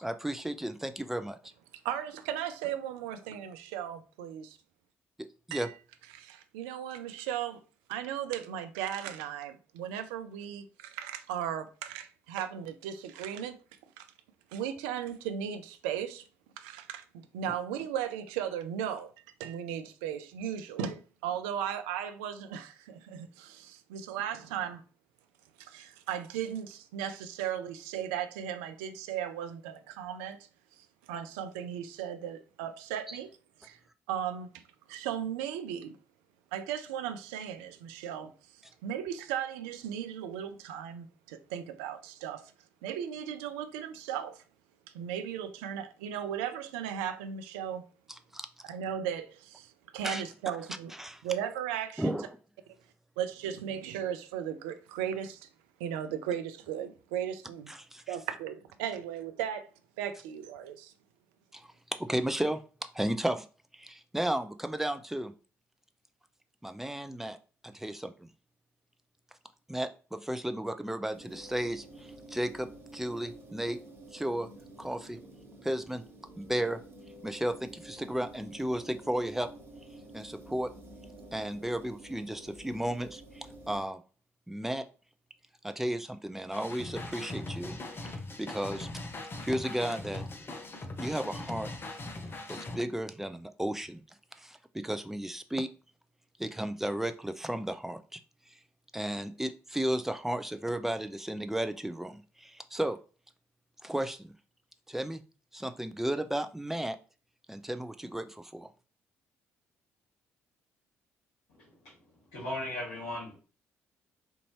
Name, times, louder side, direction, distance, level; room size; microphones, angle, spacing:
voice 1, 0.0-1.4 5.2-5.7 33.1-33.2 48.1-48.5 50.0-50.2 51.0-51.2 52.0-52.3 57.7-58.0 61.5-63.5 63.7-65.3 66.6-67.4 67.6-68.3 69.7-73.8 74.1-74.5 74.8-75.2 75.6-76.0 76.4-76.8 77.2-79.5 80.1-80.7 81.3-84.0 84.5-84.8 85.6-89.0 89.4-90.2 91.0-91.7 92.5-94.0 94.4-95.7 96.4-98.2 98.9-103.0 103.8-104.3 104.9-105.2 105.5-107.0 107.5-108.7, right 1 dB, 5° right, 0.5 m, -34 dB
voice 2, 1.8-4.6 5.5-5.7 6.1-7.6 7.9-13.6 14.0-14.1 14.5-16.2 16.6-24.8 25.6-30.4 30.7-33.3 33.6-33.8 34.1-34.6 34.9-35.9 36.5-38.3 38.8-42.5 42.8-44.4 44.9-47.9 48.6-50.9 51.2-52.2 53.2-55.5 55.8-57.7 58.1-59.7 60.0-60.9, right 9 dB, 75° right, 0.4 m, -36 dB
sound 1, 71.1-83.8, right 1 dB, 35° right, 1.3 m, -50 dB
sound 2, 86.5-92.8, left 2 dB, 35° left, 0.7 m, -40 dB
voice 3, 112.3-113.3, left 1 dB, 75° left, 1.7 m, -36 dB
4.5 x 2.7 x 2.8 m
figure-of-eight pair, 45°, 7 cm